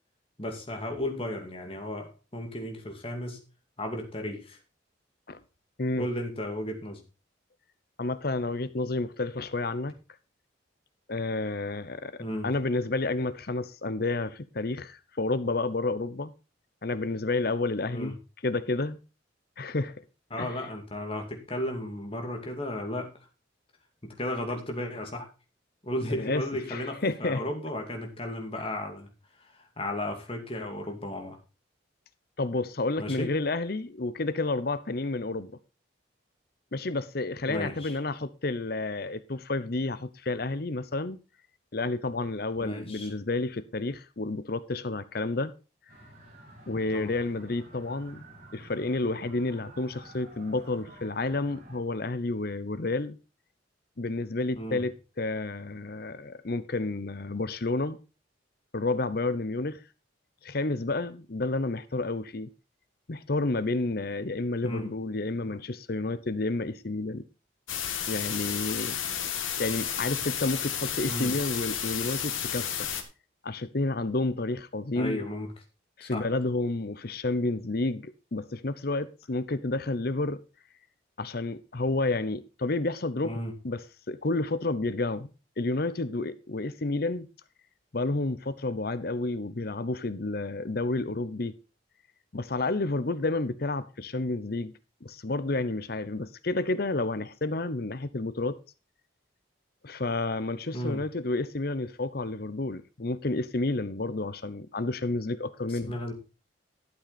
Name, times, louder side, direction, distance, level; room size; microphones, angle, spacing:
voice 1, 0.4-3.4 3.8-4.6 5.9-7.0 12.2-12.5 17.9-18.1 20.3-23.1 24.0-25.3 25.8-29.1 29.4-31.4 33.0-33.3 37.5-38.0 42.6-43.1 46.9-47.1 54.6-54.9 64.6-64.9 71.1-71.3 74.9-75.5 76.0-76.2 83.2-83.5 100.7-101.0 105.7-106.1, left 1 dB, 30° left, 2.4 m, -34 dB
voice 2, 8.0-9.9 11.1-12.1 12.4-16.3 16.8-18.2 18.4-19.0 19.6-20.0 20.4-20.5 26.1-26.4 26.7-27.4 32.4-35.5 36.7-41.2 41.7-45.5 46.7-48.2 48.5-53.2 54.0-58.0 58.7-59.8 60.4-62.5 63.1-67.2 68.1-69.0 69.6-72.9 73.4-75.2 76.0-80.4 81.2-83.4 83.6-85.3 85.6-87.3 87.9-91.5 92.3-94.7 95.0-98.6 99.8-106.0, left 2 dB, 50° left, 0.8 m, -30 dB
sound 1, 45.9-51.8, right 1 dB, 45° right, 6.1 m, -50 dB
sound 2, 67.7-73.0, left 9 dB, 90° left, 1.8 m, -32 dB
12.0 x 7.9 x 4.2 m
head